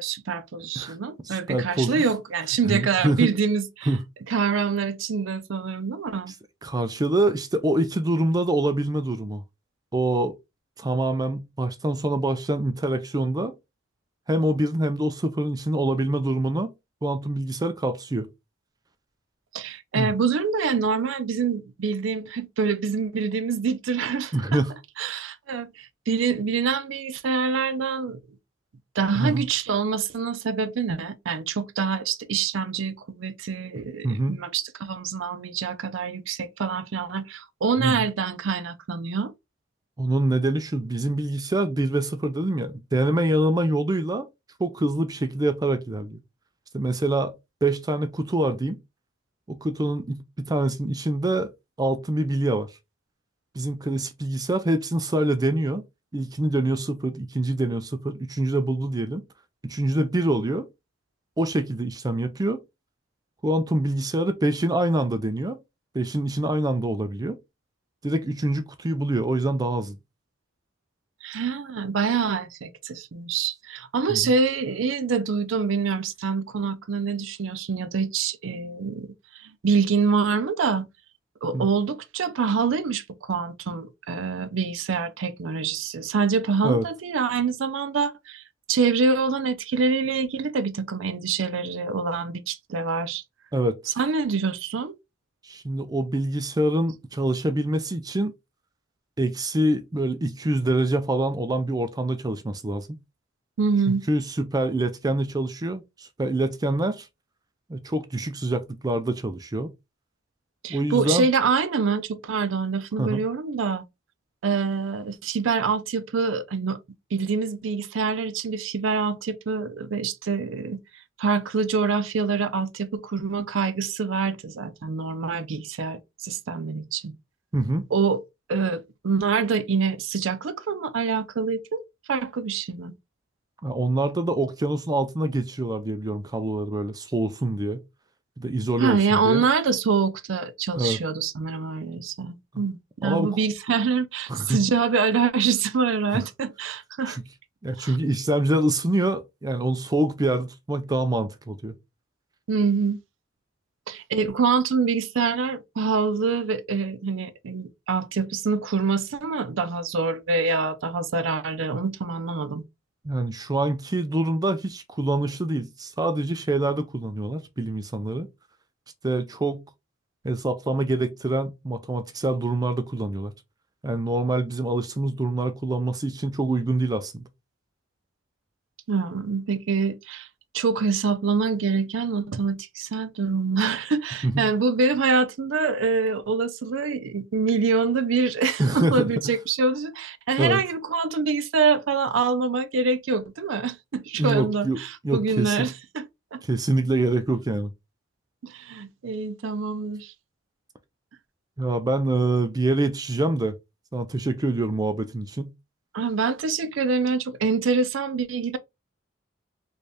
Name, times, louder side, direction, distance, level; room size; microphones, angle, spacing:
voice 1, 0.0-3.9 4.3-6.3 19.5-24.6 25.0-28.2 29.0-39.3 71.2-79.1 79.4-80.9 81.4-88.4 88.7-93.2 94.0-94.9 103.6-104.0 110.6-113.9 114.4-116.8 117.1-120.8 121.2-127.1 127.9-128.2 128.5-131.8 132.1-132.9 138.8-147.2 147.8-148.0 152.5-153.0 153.9-162.6 178.9-180.3 180.5-196.4 198.4-200.1 205.9-208.6, right 5 dB, 80° right, 0.5 m, -25 dB
voice 2, 1.2-2.1 2.7-3.3 3.9-4.0 6.6-9.4 9.9-10.4 10.8-13.5 14.3-16.7 17.0-18.3 19.9-20.1 24.3-24.7 29.1-29.4 34.0-34.4 37.8-38.0 40.0-44.3 44.6-46.2 46.7-47.3 47.6-48.8 49.5-51.5 51.8-52.7 53.6-55.8 56.1-59.2 59.6-60.7 61.4-62.6 63.4-65.6 65.9-67.4 68.0-70.0 74.1-74.3 81.5-81.7 86.6-86.9 93.5-94.0 95.4-98.3 99.2-103.0 104.1-107.1 107.7-109.7 110.7-111.3 113.0-113.2 127.5-127.8 133.6-137.8 138.4-139.4 140.8-141.0 143.0-143.3 144.3-144.6 146.1-146.2 147.1-147.2 147.6-151.8 163.0-168.3 169.0-169.6 170.2-173.3 173.8-177.2 184.2-184.5 188.6-189.1 190.4-190.6 194.2-195.7 196.5-197.7 201.6-203.5 203.9-205.5, right 1 dB, 20° right, 0.4 m, -25 dB
3.2 x 2.7 x 3.4 m
head